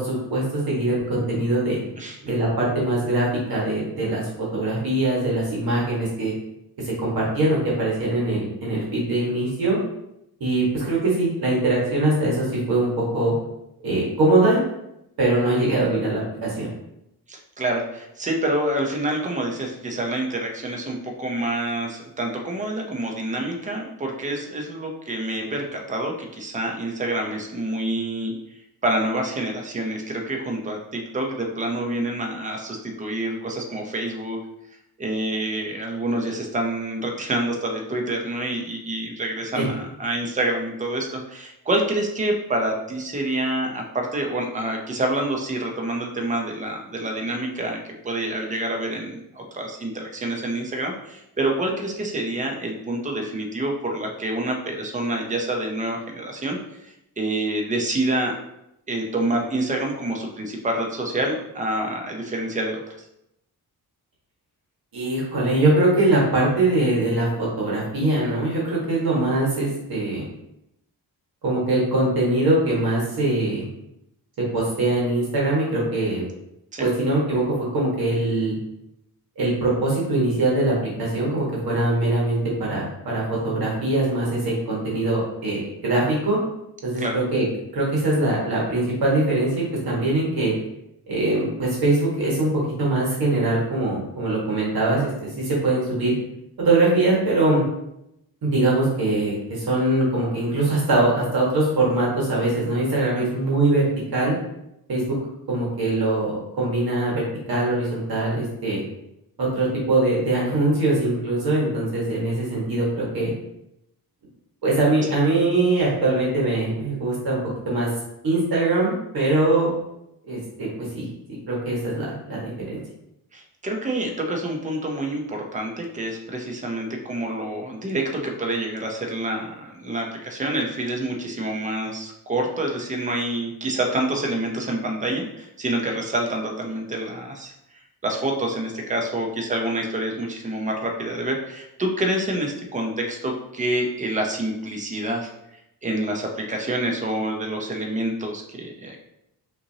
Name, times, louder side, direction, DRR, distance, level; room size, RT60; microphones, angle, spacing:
voice 1, 0.0-1.8 2.2-4.2 4.5-6.3 6.8-9.8 10.4-13.3 13.8-14.6 15.2-16.7 39.5-39.6 64.9-70.3 71.4-73.7 74.5-76.2 76.8-78.6 79.4-86.4 86.8-87.5 87.7-90.5 91.1-96.1 96.6-97.6 98.4-103.8 104.1-104.3 104.9-105.1 105.5-107.2 107.5-108.8 109.4-113.3 114.6-117.4 117.6-117.9 118.2-119.7 120.3-121.1 121.5-122.8, right 2 dB, 70° right, -5 dB, 1.6 m, -22 dB
voice 2, 17.3-28.4 28.8-34.4 35.0-58.3 58.9-62.8 76.7-76.9 87.0-87.2 103.2-103.3 123.3-149.0, right 1 dB, 20° right, 1 dB, 0.7 m, -27 dB
5.7 x 3.0 x 2.8 m, 0.83 s
wide cardioid pair, 150°, 37 cm